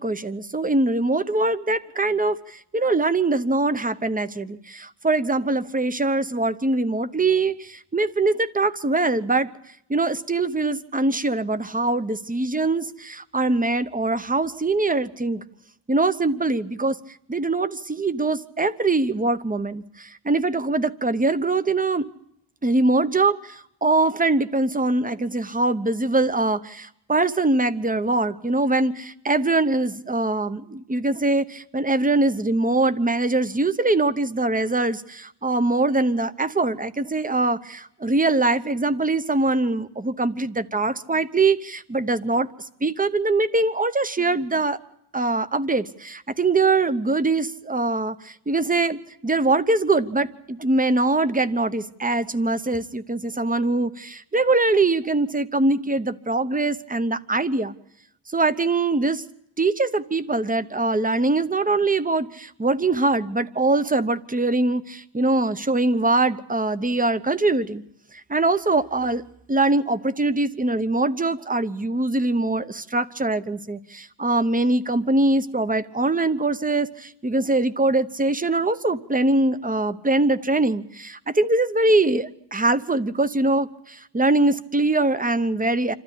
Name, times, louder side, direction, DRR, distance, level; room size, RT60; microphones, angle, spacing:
voice 1, 0.0-9.5 9.9-15.4 15.9-17.0 17.3-22.1 22.6-42.5 42.8-44.8 45.1-57.7 58.3-59.2 59.6-67.8 68.3-69.2 69.5-85.9, right 2 dB, 20° right, 13 dB, 0.9 m, -23 dB
27.5 x 13.0 x 9.9 m, 0.75 s
wide cardioid pair, 160°, 46 cm